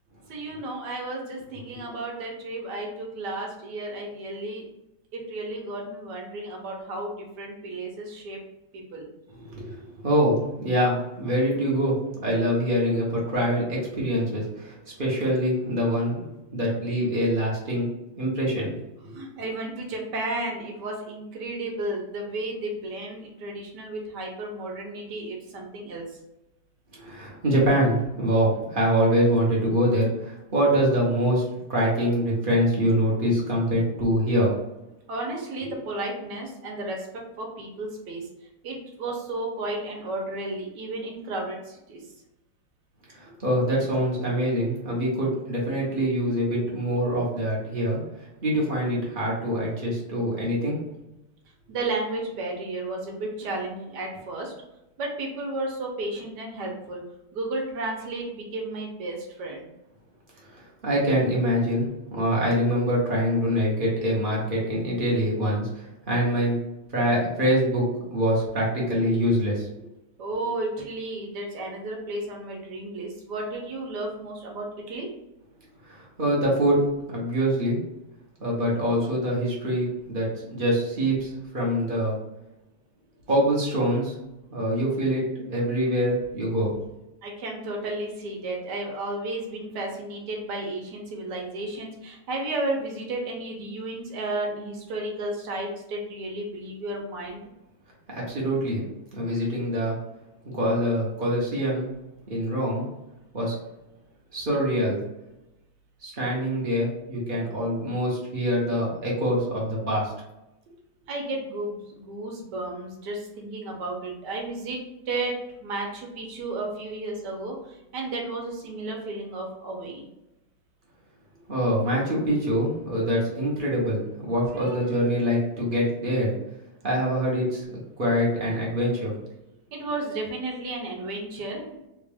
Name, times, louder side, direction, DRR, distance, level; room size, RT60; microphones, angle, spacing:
voice 1, 0.3-4.6 5.1-8.4 8.7-9.0 19.1-26.0 35.1-37.1 37.4-38.2 38.6-42.0 51.7-54.5 55.0-57.0 57.3-59.7 70.2-75.1 87.2-97.4 111.1-114.8 115.1-115.3 115.6-117.6 117.9-120.0 124.5-124.9 129.7-131.8, right 2 dB, 65° right, 0 dB, 1.3 m, -33 dB
voice 2, 9.4-17.9 18.2-18.7 19.0-19.2 26.9-34.5 43.1-48.0 48.4-50.9 60.5-66.6 66.9-67.8 68.1-69.7 75.9-77.8 78.4-82.2 83.3-84.1 84.5-86.7 98.1-98.8 99.1-100.0 100.5-101.9 102.3-102.9 103.3-103.5 104.3-105.0 106.0-110.1 121.5-126.3 126.8-127.6 128.0-129.2, equal, 40° right, -5 dB, 0.8 m, -24 dB
3.4 x 2.5 x 3.3 m, 0.91 s
omnidirectional pair, 2.2 m